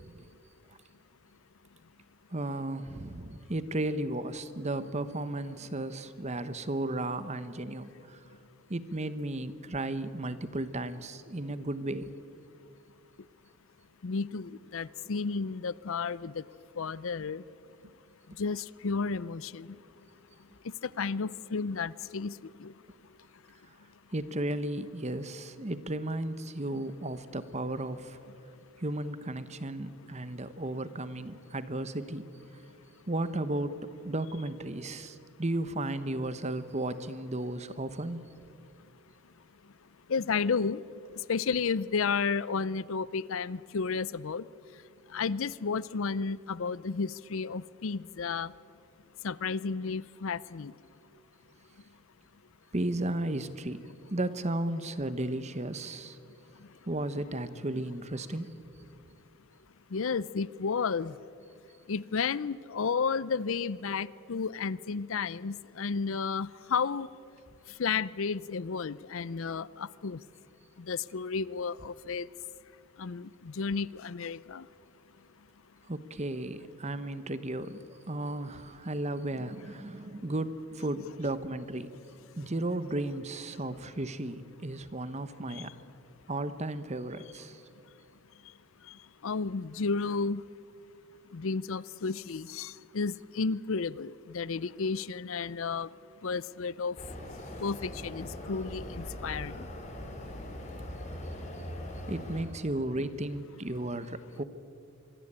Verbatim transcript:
Uh, it really was. The performances were so raw and genuine. It made me cry multiple times in a good way. Me too. That scene in the car with the father, just pure emotion. It's the kind of film that stays with you. It really is. It reminds you of the power of human connection and overcoming adversity. What about documentaries? Do you find yourself watching those often? Yes, I do, especially if they are on a topic I am curious about. I just watched one about the history of pizza, surprisingly fascinating. Pizza history. That sounds uh, delicious. Was it actually interesting? Yes, it was. It went all the way back to ancient times and uh, how flatbreads evolved, and uh, of course, the story wa- of its um, journey to America. Okay, I'm intrigued. Uh, I love a good food documentary. Zero Dreams of Sushi is one of my all time favorites. Oh, Jiro Dreams of Sushi is incredible. The dedication and uh, pursuit of perfection is truly inspiring. It makes you rethink your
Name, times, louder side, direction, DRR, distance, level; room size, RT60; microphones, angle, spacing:
voice 1, 2.3-8.2 8.7-12.1 24.1-28.2 28.8-32.2 33.1-38.3 52.7-56.2 56.9-58.5 75.9-81.9 82.4-85.7 86.3-87.6 101.1-101.2 102.1-104.4, right 1 dB, 30° right, 13 dB, 1.1 m, -34 dB
voice 2, 14.0-16.4 16.8-17.4 18.4-19.7 20.6-22.3 22.6-22.7 40.1-40.8 41.2-44.5 45.1-48.5 49.2-50.7 59.9-61.1 61.9-67.1 67.8-70.2 70.8-72.3 73.0-74.7 85.5-85.6 89.2-90.4 91.3-95.9 96.2-97.0 97.6-99.7, left 5 dB, 65° left, 19 dB, 0.5 m, -32 dB
sound 1, 97.0-102.4, left 1 dB, 30° left, 4.3 m, -41 dB
25.5 x 22.5 x 8.8 m, 2.6 s
head